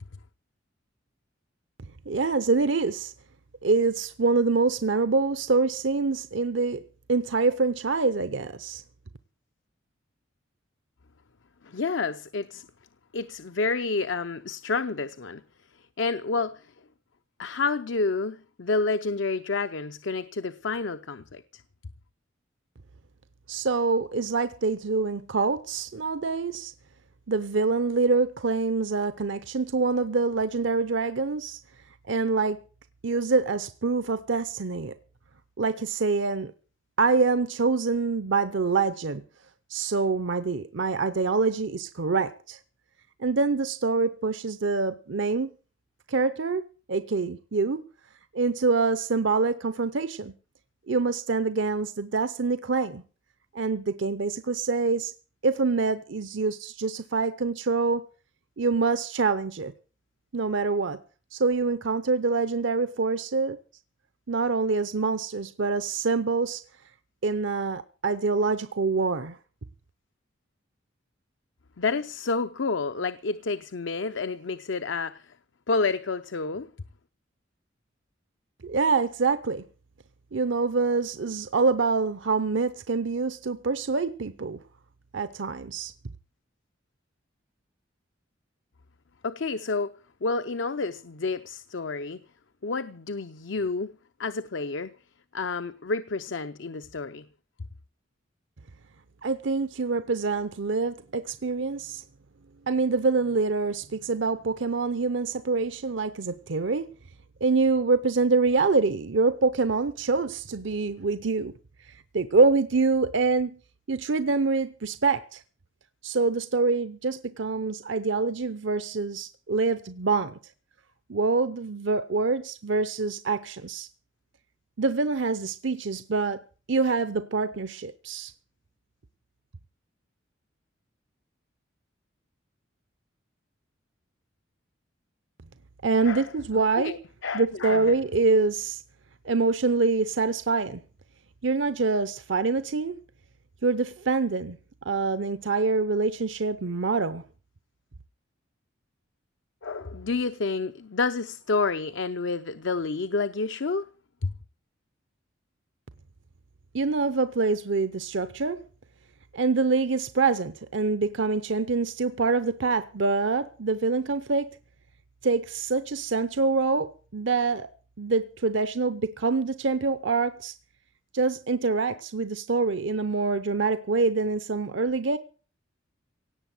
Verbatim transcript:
Yes, and it is. It's one of the most memorable story scenes in the entire franchise, I guess. Yes, it's it's very um, strong, this one. And well, how do the legendary dragons connect to the final conflict? So it's like they do in cults nowadays. The villain leader claims a connection to one of the legendary dragons and like use it as proof of destiny. Like he's saying, I am chosen by the legend, so my de- my ideology is correct. And then the story pushes the main character, aka you, into a symbolic confrontation. You must stand against the destiny claim. And the game basically says if a myth is used to justify control, you must challenge it, no matter what. So you encounter the legendary forces not only as monsters but as symbols in a ideological war. That is so cool. Like it takes myth and it makes it a political tool. Yeah, exactly. Unovas is all about how myths can be used to persuade people at times. Okay, so well, in all this deep story, what do you, as a player, um, represent in the story? I think you represent lived experience. I mean, the villain leader speaks about Pokemon human separation like as a theory, and you represent the reality. Your Pokemon chose to be with you. They grow with you, and you treat them with respect. So the story just becomes ideology versus lived bond, world ver- words versus actions. The villain has the speeches, but you have the partnerships. And this is why the story is emotionally satisfying. You're not just fighting a team, you're defending an entire relationship model. Do you think does the story end with the league like usual? Unova plays with the structure, and the league is present, and becoming champion is still part of the path, but the villain conflict takes such a central role that the traditional become the champion arcs just interacts with the story in a more dramatic way than in some early game.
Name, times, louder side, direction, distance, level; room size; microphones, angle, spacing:
voice 1, 2.1-3.1 3.6-6.8 7.1-8.8 23.5-26.7 27.3-31.6 32.1-32.6 33.0-34.9 35.6-36.5 37.0-39.2 39.7-42.6 43.2-45.5 46.1-47.8 48.3-50.3 50.9-53.0 53.5-55.1 55.4-58.1 58.6-59.7 60.3-61.0 61.3-63.6 64.3-66.6 67.2-69.4 78.6-79.6 80.3-84.6 85.1-85.9 99.2-102.0 102.7-106.9 107.4-111.5 111.9-113.6 113.9-115.4 116.0-120.4 121.1-123.9 124.8-126.4 126.7-128.3 135.8-136.9 137.3-138.8 139.2-140.8 141.4-143.0 143.6-144.6 144.8-147.2 156.7-158.6 159.3-164.5 165.2-167.7 168.0-170.5 171.1-175.2, right 4 dB, 70° right, 0.7 m, -25 dB
voice 2, 11.6-12.7 13.1-15.4 16.0-16.7 17.4-21.4 71.8-75.3 75.7-76.7 89.2-89.9 90.2-92.2 92.6-93.9 94.2-94.9 95.3-97.2 136.0-136.3 136.8-137.9 149.6-153.9 154.2-154.3, left 4 dB, 70° left, 0.7 m, -29 dB
17.5 x 8.0 x 7.7 m
head